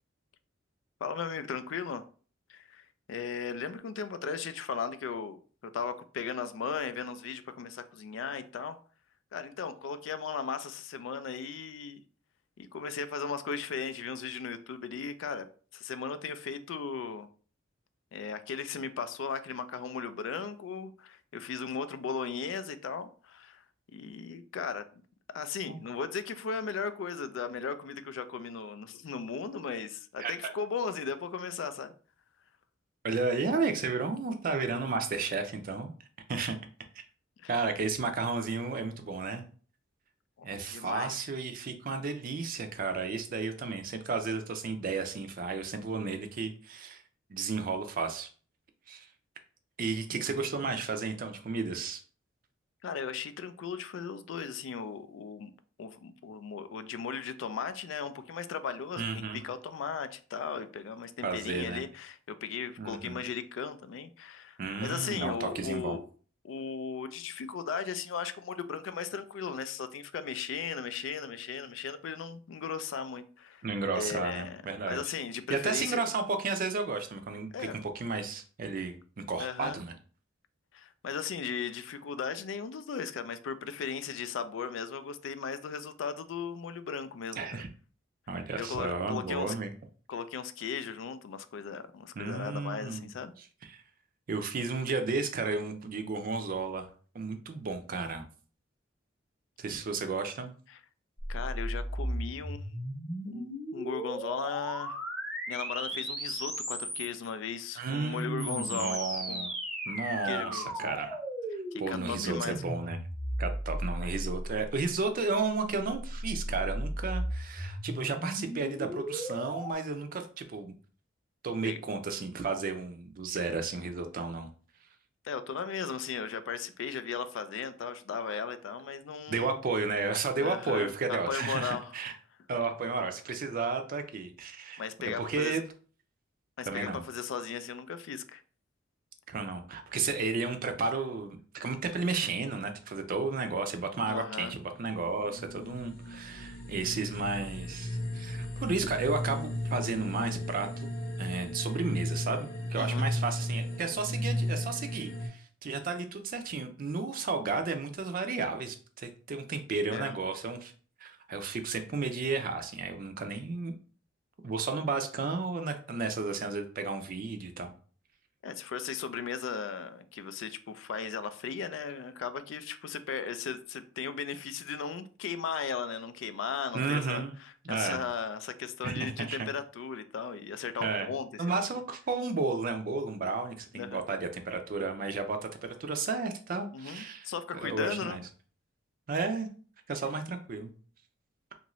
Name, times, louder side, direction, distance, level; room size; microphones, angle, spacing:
voice 1, 1.0-2.0 2.5-5.4 5.7-8.8 9.3-12.0 12.6-15.5 15.7-17.3 18.1-23.6 23.9-24.9 25.3-31.9 37.4-37.5 40.7-41.2 52.8-55.5 55.8-59.1 59.3-66.0 66.4-73.6 73.9-74.6 74.9-76.0 77.5-77.8 79.4-79.8 80.7-87.6 88.6-89.5 90.1-93.3 100.7-100.8 101.3-102.8 103.3-105.0 105.5-109.0 109.3-109.4 110.1-110.9 111.7-112.6 121.7-121.8 125.2-129.6 130.4-132.0 134.8-135.6 136.6-138.4 144.1-144.5 152.8-153.1 159.9-160.1 168.4-181.6 183.7-184.0 186.7-188.2, left 6 dB, 80° left, 0.3 m, -37 dB
voice 2, 33.0-35.9 36.3-36.6 37.5-39.4 40.4-47.0 47.3-48.3 48.9-49.1 49.8-52.0 59.0-59.4 61.2-61.8 62.8-63.2 64.6-66.0 73.6-75.0 75.5-79.0 79.3-79.9 87.4-87.7 88.3-89.7 92.2-93.1 93.7-93.8 94.3-96.9 97.1-98.2 99.6-100.5 107.8-109.5 109.9-111.2 111.8-113.0 113.4-120.7 121.4-124.5 129.3-132.1 132.5-134.8 135.2-135.6 136.7-137.0 139.3-160.7 161.0-163.7 164.4-167.7 176.7-177.3 177.6-178.0 178.8-179.5 180.8-181.1 181.4-187.3 187.5-188.2 189.1-189.5 189.9-190.7, right 4 dB, 50° right, 0.4 m, -33 dB
sound 1, 101.2-107.3 108.2-114.8 115.8-119.7, equal, ahead, 0.6 m, -36 dB
sound 2, 144.6-155.3, left 1 dB, 50° left, 0.7 m, -35 dB
2.7 x 2.5 x 3.0 m
head